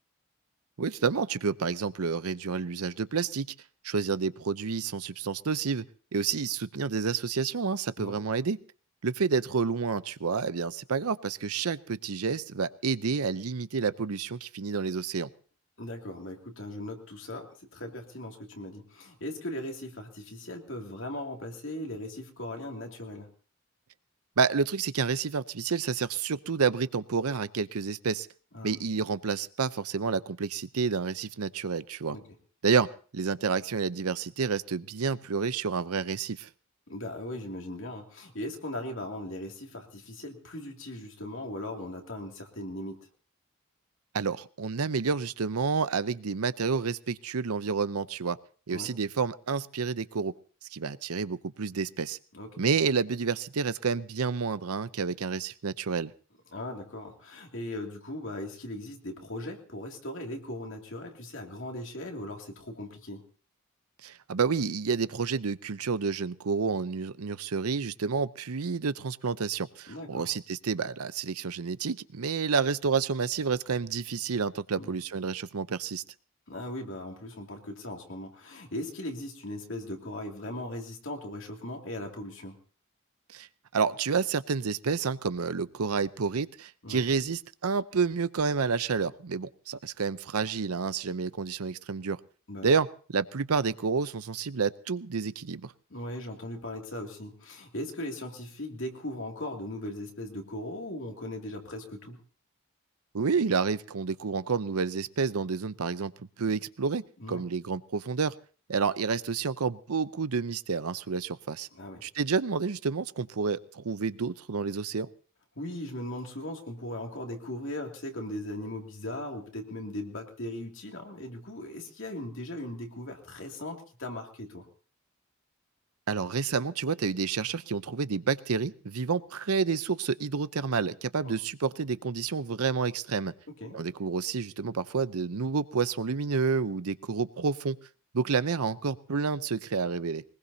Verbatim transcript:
Oui, totalement. Tu peux par exemple réduire l'usage de plastique, choisir des produits sans substances nocives et aussi soutenir des associations, hein, ça peut vraiment aider. Le fait d'être loin, tu vois, eh bien, c'est pas grave parce que chaque petit geste va aider à limiter la pollution qui finit dans les océans. D'accord, bah écoute, hein, je note tout ça, c'est très pertinent ce que tu m'as dit. Et est-ce que les récifs artificiels peuvent vraiment remplacer les récifs coralliens naturels? Bah, le truc, c'est qu'un récif artificiel, ça sert surtout d'abri temporaire à quelques espèces, mais Ah, il remplace pas forcément la complexité d'un récif naturel, tu vois. ok. D'ailleurs, les interactions et la diversité restent bien plus riches sur un vrai récif. Bah oui, j'imagine bien, hein. Et est-ce qu'on arrive à rendre les récifs artificiels plus utiles justement, ou alors on atteint une certaine limite? Alors, on améliore justement avec des matériaux respectueux de l'environnement, tu vois, et aussi Ouais, des formes inspirées des coraux, ce qui va attirer beaucoup plus d'espèces. ok. Mais la biodiversité reste quand même bien moindre, hein, qu'avec un récif naturel. Ah d'accord. Et euh, du coup, bah, est-ce qu'il existe des projets pour restaurer les coraux naturels, tu sais, à grande échelle, ou alors c'est trop compliqué? Ah bah oui, il y a des projets de culture de jeunes coraux en ur- nurserie, justement, puis de transplantation. On va aussi D'accord. tester bah, la sélection génétique, mais la restauration massive reste quand même difficile, hein, tant que la pollution et le réchauffement persistent. Ah oui, bah, en plus, on parle que de ça en ce moment. Et est-ce qu'il existe une espèce de corail vraiment résistante au réchauffement et à la pollution? Alors, tu as certaines espèces, hein, comme euh, le corail porite, qui Ouais. résistent un peu mieux quand même à la chaleur. Mais bon, ça reste quand même fragile, hein, si jamais les conditions extrêmes durent. Bah, D'ailleurs, la plupart des coraux sont sensibles à tout déséquilibre. ouais, j'ai entendu parler de ça aussi. Et est-ce que les scientifiques découvrent encore de nouvelles espèces de coraux ou on connaît déjà presque tout? Oui, il arrive qu'on découvre encore de nouvelles espèces dans des zones, par exemple, peu explorées, Ouais. comme les grandes profondeurs. Et alors, il reste aussi encore beaucoup de mystères, hein, sous la surface. Ah ouais. Tu t'es déjà demandé justement ce qu'on pourrait trouver d'autre dans les océans? Oui, je me demande souvent ce qu'on pourrait encore découvrir, tu sais, comme des animaux bizarres ou peut-être même des bactéries utiles, hein. Et du coup, est-ce qu'il y a une, déjà une découverte récente qui t'a marqué, toi? Alors récemment, tu vois, tu as eu des chercheurs qui ont trouvé des bactéries vivant près des sources hydrothermales, capables de Ah, supporter des conditions vraiment extrêmes. ok. On découvre aussi justement parfois de nouveaux poissons lumineux ou des coraux profonds. Donc la mer a encore plein de secrets à révéler.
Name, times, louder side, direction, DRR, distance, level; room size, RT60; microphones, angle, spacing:
voice 1, 0.8-3.5 3.8-5.8 6.1-8.6 9.0-15.3 24.4-28.3 28.6-32.2 32.6-32.9 33.1-36.5 44.1-48.4 48.7-50.3 50.7-52.2 52.6-56.1 64.0-76.0 83.3-83.5 83.7-92.2 92.6-92.9 93.1-95.7 103.1-107.0 107.3-108.3 108.7-111.7 112.0-115.1 126.1-133.3 133.7-137.8 138.1-140.2, right 5 dB, 90° right, 15 dB, 0.7 m, -29 dB
voice 2, 15.8-23.3 28.5-28.7 32.1-32.2 36.9-43.1 48.7-48.9 52.3-52.6 56.5-63.2 69.9-70.3 74.8-74.9 76.5-82.6 86.8-87.0 92.5-92.7 95.9-102.2 107.2-107.4 111.7-112.0 115.6-124.7 131.2-131.3 133.6-133.8, left 1 dB, 60° left, 2 dB, 2.6 m, -38 dB
22.0 x 20.0 x 2.8 m, 0.40 s
head